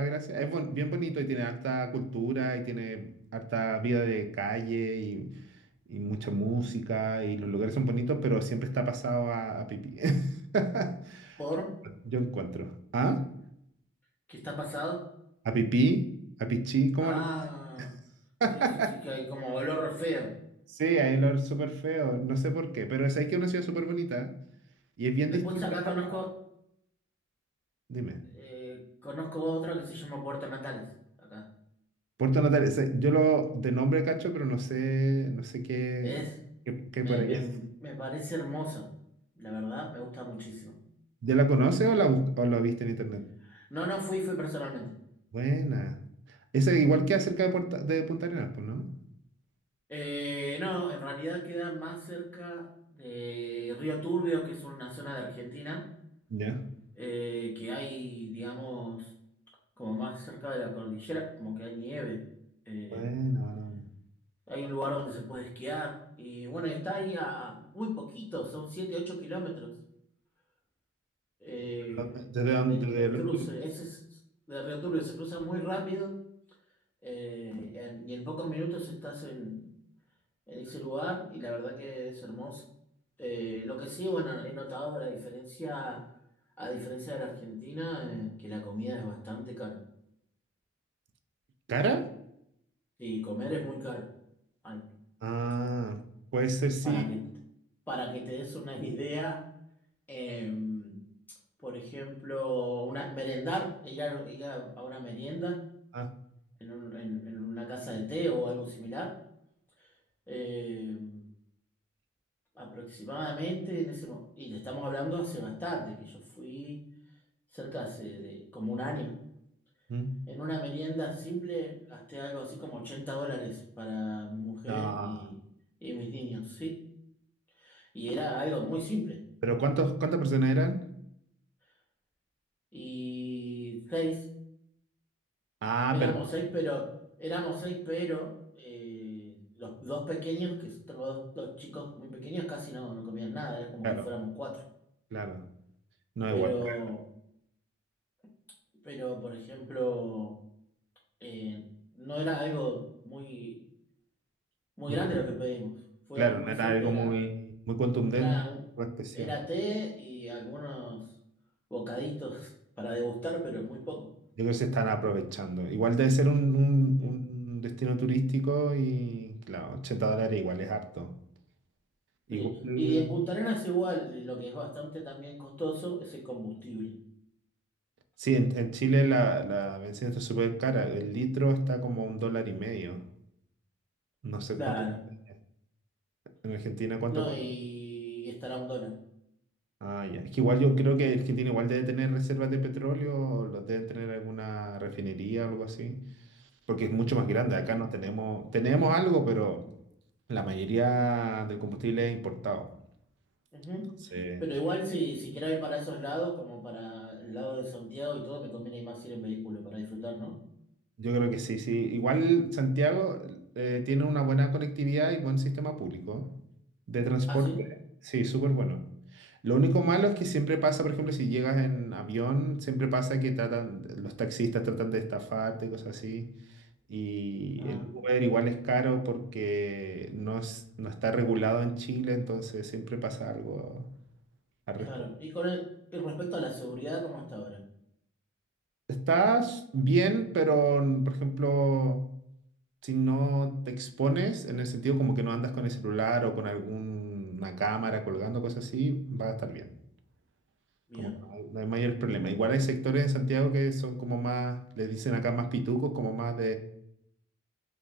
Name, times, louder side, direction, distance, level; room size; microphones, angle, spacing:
voice 1, 0.0-5.3 5.9-11.4 12.1-13.3 15.4-16.1 16.4-17.2 18.4-19.0 20.7-24.3 25.0-25.5 27.9-28.2 32.2-36.3 36.7-37.5 41.2-43.3 45.3-46.0 46.5-48.9 56.3-56.7 62.9-63.9 72.0-73.3 91.7-92.1 95.2-96.0 96.3-97.1 105.9-106.1 119.9-120.2 124.7-125.3 129.4-130.9 135.6-136.1 143.8-144.1 145.1-145.4 146.2-146.8 154.9-155.0 156.2-158.4 158.8-159.3 164.4-171.1 172.3-173.0 178.2-183.0 184.2-184.8 186.4-187.3 189.8-196.0 196.7-199.6 200.3-202.7 204.1-204.4 211.0-216.3 216.9-217.5 218.0-218.9 219.2-226.3 226.9-233.9 234.7-234.9 238.9-242.1 242.8-249.7 251.0-256.5, right 3 dB, 65° right, 0.3 m, -29 dB
voice 2, 11.4-11.7 14.3-15.0 17.0-18.0 18.5-18.7 19.0-20.3 25.3-26.3 28.3-30.9 31.2-31.5 36.0-36.3 37.0-38.8 39.4-40.8 43.5-44.9 49.9-52.7 52.9-55.8 57.0-59.1 59.8-62.2 62.7-63.1 64.5-69.7 71.4-72.2 72.6-74.0 74.5-76.1 77.0-79.7 80.5-82.6 83.2-86.0 86.6-89.8 93.0-94.1 94.6-94.8 96.8-97.2 97.9-99.4 100.1-101.0 101.6-105.6 106.6-109.1 110.3-111.2 112.6-116.8 117.5-119.2 120.3-125.4 125.8-126.7 127.6-129.2 132.7-134.2 135.9-136.9 137.2-144.6 146.3-147.0 148.8-150.3 151.2-151.7 151.9-153.6 154.8-155.7 156.1-157.3 158.1-158.6 159.1-161.0 161.7-162.5 162.8-164.1 167.0-167.1 172.3-172.5 172.8-176.9 184.6-185.0 187.1-188.9 197.6-197.7 203.5-210.3 217.3-217.6 227.6-227.9 234.8-235.6 235.9-237.6 250.9-251.1, right 1 dB, 10° left, 0.6 m, -36 dB
3.2 x 2.2 x 2.4 m
head